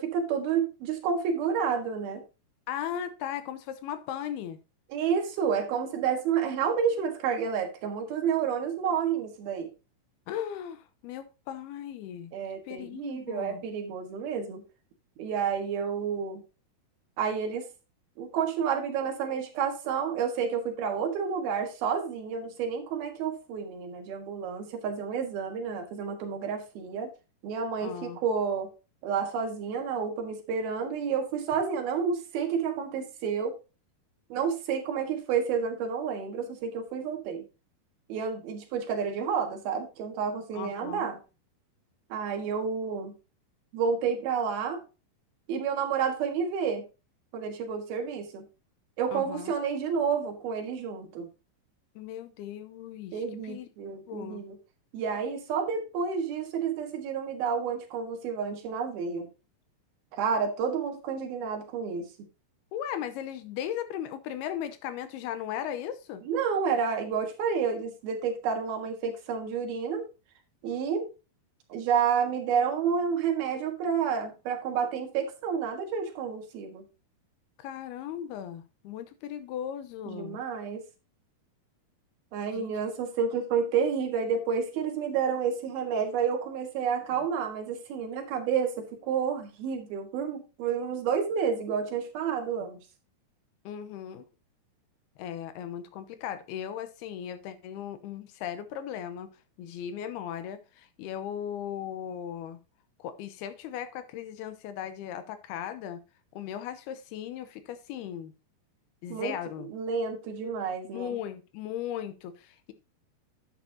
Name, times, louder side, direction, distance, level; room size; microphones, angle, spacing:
voice 1, 0.0-2.2 4.9-9.7 12.3-14.6 15.2-16.4 17.2-17.7 18.2-27.1 27.4-28.7 29.0-33.6 34.3-37.5 38.1-41.2 42.1-43.1 43.7-44.8 45.5-46.8 47.3-48.4 49.0-51.3 53.1-54.6 54.9-59.3 60.1-62.3 66.2-70.1 70.6-71.1 71.7-76.8 80.1-80.8 82.3-92.8 109.1-109.4 109.7-111.1, right 6 dB, 70° right, 3.3 m, -30 dB
voice 2, 2.7-4.6 10.3-12.3 12.7-13.6 27.8-28.2 40.5-41.1 49.1-49.5 52.0-53.1 53.4-53.7 54.1-54.4 62.7-66.2 77.6-80.4 82.5-82.7 93.7-94.3 95.2-99.3 99.6-102.6 103.0-106.0 106.3-108.3 109.0-109.7 110.9-112.7, left 10 dB, 80° left, 2.7 m, -37 dB
10.5 x 8.0 x 2.7 m
omnidirectional pair, 4.7 m